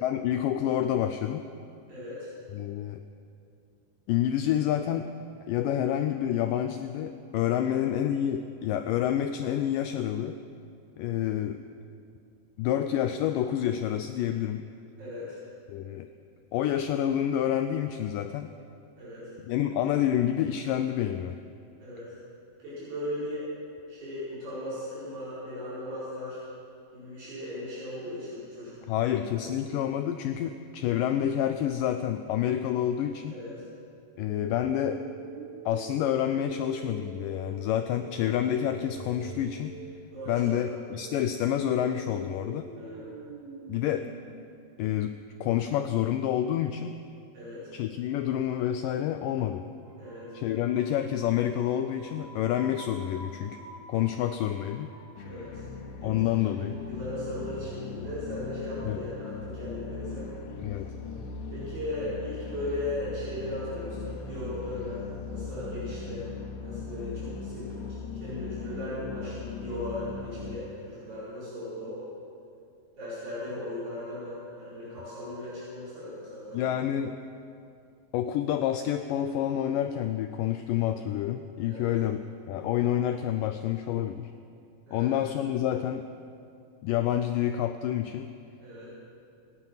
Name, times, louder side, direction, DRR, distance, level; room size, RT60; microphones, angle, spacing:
voice 1, 0.0-1.5 2.5-3.0 4.1-5.1 5.5-10.4 11.0-11.6 12.6-14.6 15.7-16.1 16.5-18.5 19.5-21.4 28.9-33.3 34.2-35.1 35.7-39.8 40.3-42.7 43.7-44.1 44.8-46.9 47.7-49.7 50.3-53.6 53.9-54.9 56.0-56.8 58.8-59.0 60.6-60.9 76.5-77.2 78.1-84.3 84.9-86.0 86.8-88.3, left 11 dB, 85° left, 9 dB, 1.9 m, -28 dB
voice 2, 1.9-2.3 7.6-7.8 15.0-15.4 19.0-19.3 21.8-22.1 22.6-23.4 23.9-26.4 26.9-29.1 29.4-29.5 33.3-33.5 40.1-40.7 42.8-43.3 47.3-47.7 50.0-50.4 55.2-55.6 56.0-56.3 56.6-60.3 61.5-66.3 66.6-72.1 73.0-76.7 81.7-81.9 84.9-85.2 88.6-88.9, left 1 dB, 75° right, -11 dB, 6.9 m, -38 dB
sound 1, 34.3-44.3, right 5 dB, 50° right, 3.7 m, -44 dB
sound 2, 49.9-57.1, right 2 dB, 25° right, 2.4 m, -50 dB
sound 3, 55.2-70.6, left 4 dB, 60° left, 2.6 m, -39 dB
27.0 x 9.1 x 5.7 m, 2.5 s
omnidirectional pair, 4.4 m